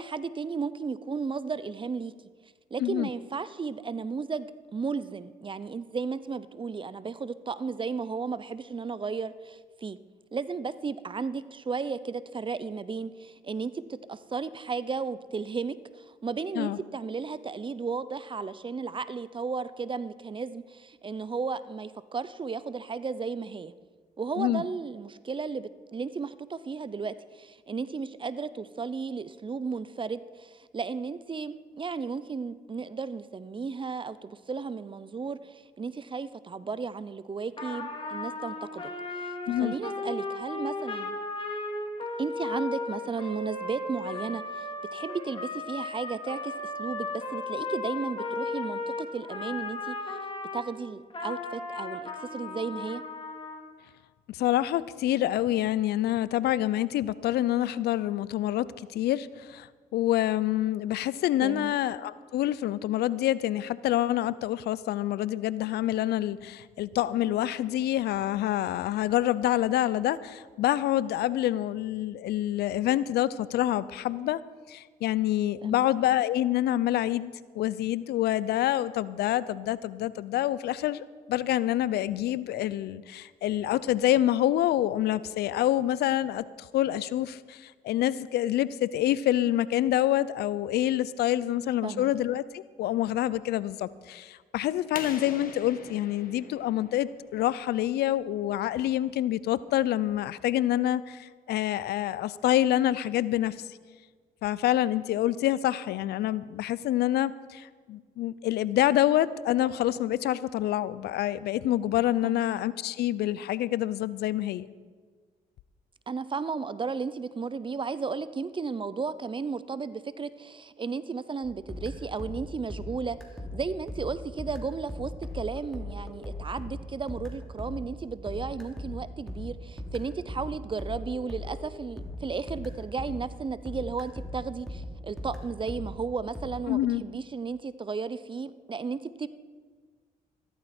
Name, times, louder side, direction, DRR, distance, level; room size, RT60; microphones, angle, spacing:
voice 1, 0.0-2.1 2.7-10.0 10.3-23.7 24.2-41.1 42.2-50.2 50.5-53.0 61.4-61.7 75.6-75.9 91.8-92.1 112.2-112.5 116.1-123.2 123.5-139.3, right 5 dB, 30° right, 16 dB, 0.6 m, -34 dB
Trumpet, 37.6-50.7 51.1-53.6, left 3 dB, 30° left, 2.7 m, -35 dB
voice 2, 54.3-59.7 59.9-74.4 74.7-103.5 104.4-114.7 136.7-137.0, left 13 dB, 75° left, 18 dB, 0.5 m, -27 dB
sound 1, 95.0-97.6, left 5 dB, 60° left, 1.9 m, -43 dB
sound 2, 121.4-133.4 133.7-136.5, left 1 dB, ahead, 2.9 m, -39 dB
14.5 x 13.5 x 4.3 m, 1.5 s
cardioid pair, 75°, 17 cm